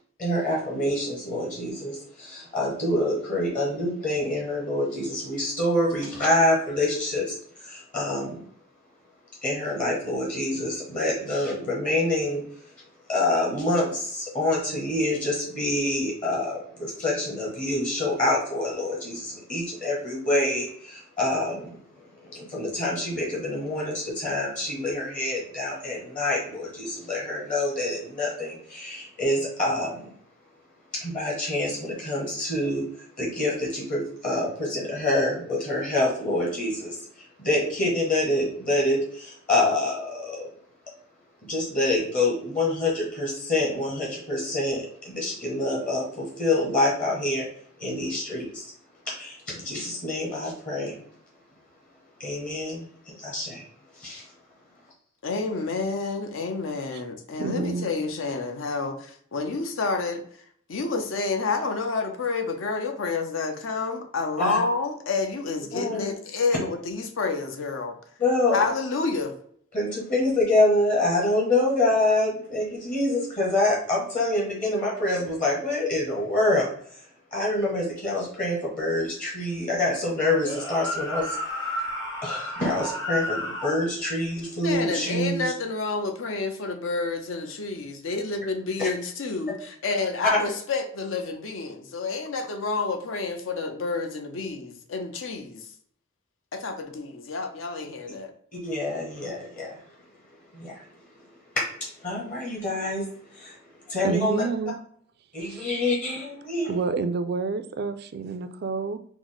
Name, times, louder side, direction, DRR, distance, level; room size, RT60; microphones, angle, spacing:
voice 1, 0.2-8.4 9.4-12.4 13.1-21.7 22.3-30.1 30.9-32.8 33.2-37.0 37.4-40.5 41.5-47.5 47.8-48.7 49.1-51.0 52.2-53.6 54.0-54.2 64.4-64.6 65.7-66.1 68.2-68.6 69.7-76.7 77.3-81.7 82.2-85.5 88.8-88.9 90.2-90.4 98.6-99.8 100.5-100.8 101.5-103.0 103.3-103.6 103.9-104.4 105.3-106.8, left 1 dB, 40° left, -3 dB, 1.1 m, -26 dB
voice 2, 55.2-60.2 60.7-68.0 68.5-69.3 84.6-95.7 96.5-98.3, left 4 dB, 70° left, 6 dB, 0.6 m, -29 dB
voice 3, 57.4-57.9 104.0-104.8 105.4-105.7 106.7-109.0, right 4 dB, 50° right, 11 dB, 0.3 m, -28 dB
sound 1, 80.3-83.8, left 1 dB, 20° left, 0.7 m, -32 dB
4.6 x 2.0 x 3.9 m, 0.62 s
head